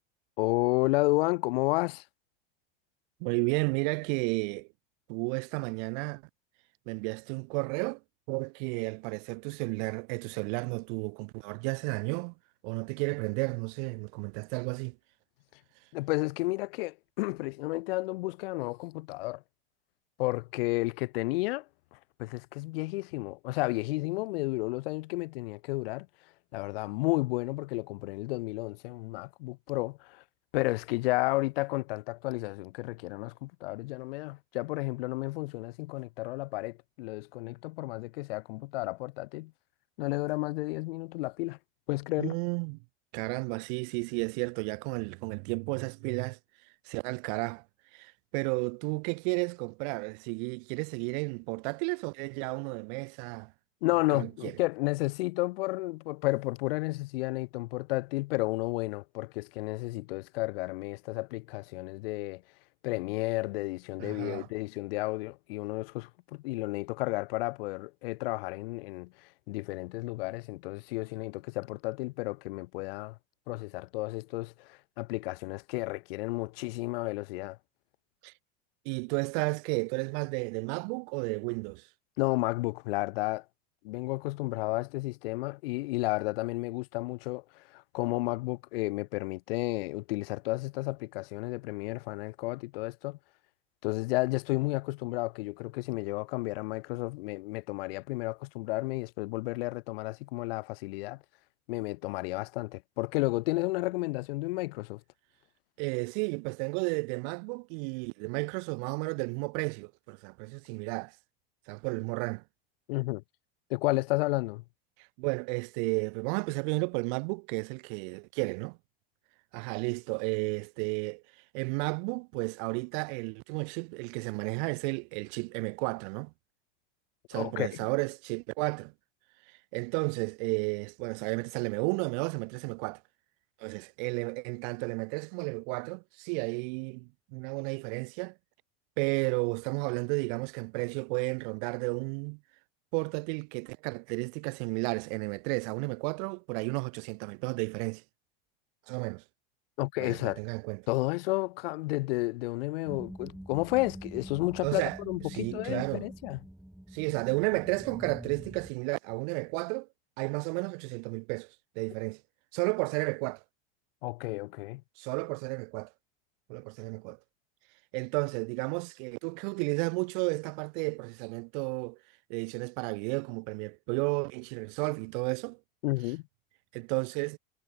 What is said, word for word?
Hola, Duan, ¿cómo vas? Muy bien, mira que tú esta mañana me enviaste un correo porque al parecer tu celular, eh, tu celular, no, tu computador ya se dañó o no te quiere prender, no sé, me comentaste algo así. Eh, Pues es que mira que precisamente ando en busca de un nuevo computador, porque el que tenía, pues es que es viejísimo. O sea, viejísimo, me duró los años que me tenía que durar. La verdad, muy bueno porque lo compré en el dos mil once, un MacBook Pro. Pero es que ya ahorita con tanta actualización que requieran los computadores ya no me da. Ya, por ejemplo, no me funciona sin conectarlo a la pared. Lo desconecto por más de que sea computadora portátil. No le dura más de diez minutos la pila. ¿Puedes creerlo? Mm, caramba, sí, sí, sí, es cierto, ya con el, con el tiempo esas pilas se van al carajo. Pero tú, ¿qué quieres comprar? ¿Sigui- ¿Quieres seguir en portátiles o quieres ya uno de mesa? No, ¿O no, qué es que quieres? necesito por, por- pero por pura necesidad necesito un portátil, pero uno bueno, porque es que necesito descargarme estas aplicaciones de Premiere, de edición de video y de Ajá. edición de audio, y uno de esos, y lo necesito cargar para poder eh, trabajar en, en diferentes lugares, entonces sí o sí necesito que sea portátil, pero que me pueda procesar todas estas aplicaciones que requieren muchísima velocidad. ¿Y tú estás qué? ¿Tú eres más de, de MacBook o de Windows? No, MacBook, la verdad, vengo acostumbrado a este sistema y, y la verdad también me gusta mucho cómo MacBook eh, me permite utilizar todas estas aplicaciones de Premiere, Final Cut y todo esto. Entonces ya, ya estoy muy acostumbrado, que yo creo que si me llevo a cambiar a Microsoft me, me tomaría primero acostumbrarme y después volverle a retomar así como la facilidad, me, me tomaría bastante. Porque luego tienes una recomendación de un Microsoft. Eh, sí, pues tengo de, de MacBook y de Microsoft más o menos del mismo precio, pero o sea, precios similares, están por el mismo rango. Ujú. ¿De cuál estás hablando? Bueno, este, pues vamos a empezar primero por el MacBook, que es el que quiere, ¿no? Ajá, listo. Este, en MacBook, pues ahorita el último chip, el que se maneja es el, el chip m cuatro, ¿no? O sea, el Ok. procesador es chip m cuatro. Entonces, eh, bueno, obviamente está el m uno, m dos, m tres, m cuatro. Entonces, el, en tanto el m tres como el m cuatro, sí hay una buena diferencia, pero estamos hablando, digamos que en precio pueden rondar de un portátil que tenga características similares en m tres a un m cuatro, por ahí unos ochocientos mil pesos de diferencia, más o menos, Ok, o para que lo sea, tengan en cuenta. todo eso ca- de, de, de un M O, cu- ¿cómo fue? Es que eso es mucha O plata por sea, un poquito sí, de claro. diferencia. Sí, o sea, de un m tres con características similares a un m cuatro hay más o menos ochocientos mil pesos de diferencia, solo por ser m cuatro. Ok, ok. Solo por ser m cuatro. Solo por ser m cuatro. Entonces, digamos que tú que utilizas mucho esta parte de procesamiento de ediciones para video como Premiere Pro, DaVinci Resolve y todo eso. Ujú. Entonces,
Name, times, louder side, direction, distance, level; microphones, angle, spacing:
voice 1, 0.4-2.0 15.9-19.4 20.2-21.6 21.9-26.1 26.5-30.2 30.5-39.5 40.0-41.6 41.9-42.4 53.8-62.4 62.8-73.2 73.5-77.6 82.2-83.4 83.8-93.2 93.8-101.2 101.7-105.0 112.9-113.2 113.7-114.6 127.3-127.7 149.8-150.4 150.9-156.4 164.0-164.8 175.8-176.2, left 22 dB, 70° left, 0.6 m, -32 dB
voice 2, 3.2-4.7 5.1-6.2 6.9-8.0 8.3-12.3 12.6-15.0 42.2-42.8 43.1-46.4 46.9-47.6 47.9-53.5 54.1-54.5 64.0-64.5 78.2-78.3 78.9-81.8 105.8-111.1 111.7-112.4 115.2-118.8 119.5-121.2 121.5-126.3 127.3-128.9 129.7-133.0 133.6-138.3 139.0-142.4 142.9-148.0 148.9-149.2 150.0-150.8 154.6-155.0 155.3-156.0 156.9-159.9 160.2-161.5 161.8-162.2 162.5-163.4 165.0-165.9 166.5-167.2 167.9-172.0 172.3-175.6 176.7-177.4, right 39 dB, 50° right, 0.6 m, -32 dB
sound 1, 152.9-158.7, equal, ahead, 0.5 m, -45 dB
supercardioid pair, 145°, 30 cm